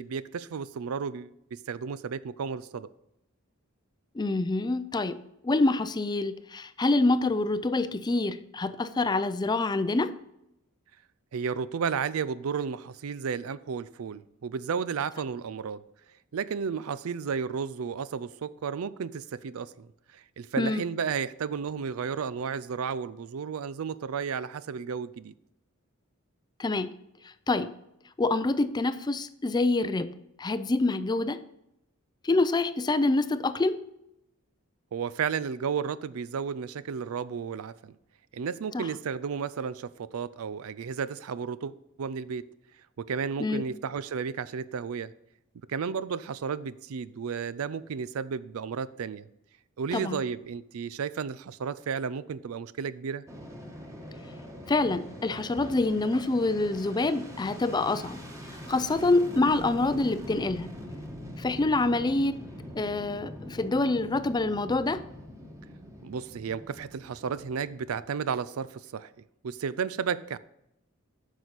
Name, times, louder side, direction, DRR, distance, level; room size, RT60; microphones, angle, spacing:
voice 1, 0.0-2.9 11.3-15.8 16.3-19.9 20.4-25.3 34.9-37.9 38.3-42.5 43.0-45.1 45.7-49.2 49.8-53.2 58.9-59.1 66.0-69.1 69.4-70.4, right 6 dB, 90° right, 16 dB, 0.4 m, -33 dB
voice 2, 4.2-5.2 5.4-10.1 20.6-20.8 26.6-26.9 27.5-27.7 28.2-30.1 30.4-31.4 32.2-33.8 38.7-38.9 43.4-43.6 49.9-50.2 54.7-58.2 58.7-60.7 61.4-62.4 62.8-65.0, left 2 dB, 20° left, 12 dB, 0.4 m, -26 dB
Fixed-wing aircraft airplane, 53.3-68.4, equal, 15° right, 1.4 m, -43 dB
9.5 x 6.2 x 4.0 m, 0.83 s
head